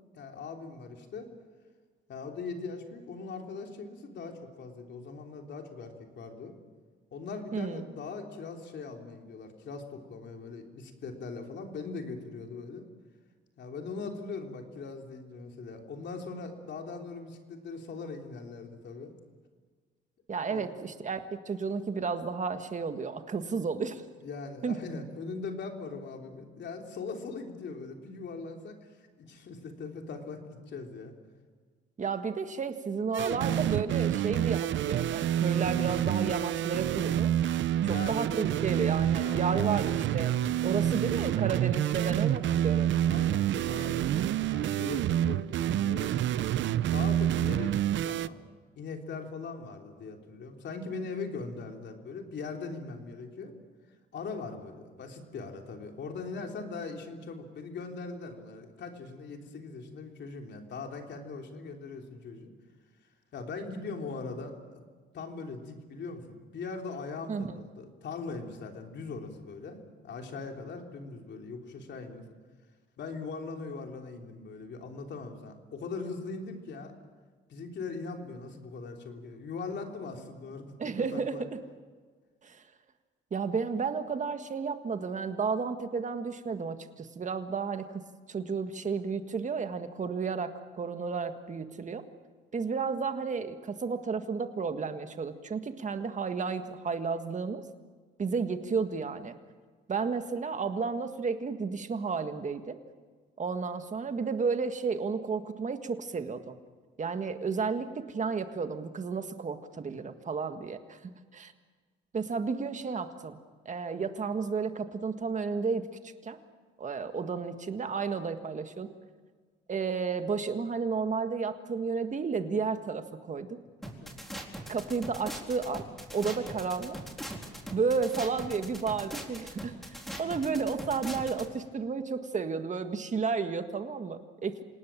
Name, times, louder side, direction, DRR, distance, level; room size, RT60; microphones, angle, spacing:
voice 1, 0.1-1.3 2.1-6.5 7.1-12.8 13.6-19.1 20.5-20.7 24.2-30.4 30.7-31.1 37.8-38.2 39.2-39.7 43.1-46.1 46.9-48.4 48.8-53.5 54.1-62.5 63.3-64.8 65.1-72.2 73.0-76.9 77.5-81.4 123.8-124.1 130.0-130.1, left 4 dB, 60° left, 3 dB, 3.4 m, -40 dB
voice 2, 7.5-7.9 20.3-24.0 24.6-24.8 32.0-37.3 37.8-42.9 67.3-67.5 80.8-81.5 82.4-82.6 83.3-92.0 92.5-97.6 98.2-99.3 99.9-102.8 103.4-106.5 107.0-111.0 111.3-111.5 112.1-113.4 113.6-115.9 116.2-116.4 116.8-118.9 119.7-123.6 124.7-125.8 126.1-127.0 127.7-134.6, right 5 dB, 40° right, 8 dB, 1.7 m, -32 dB
sound 1, 33.1-48.3, right 11 dB, 70° right, 0.6 m, -28 dB
sound 2, 123.8-131.5, right 1 dB, ahead, 4.1 m, -41 dB
27.0 x 19.0 x 7.5 m, 1.5 s
cardioid pair, 90°, 20 cm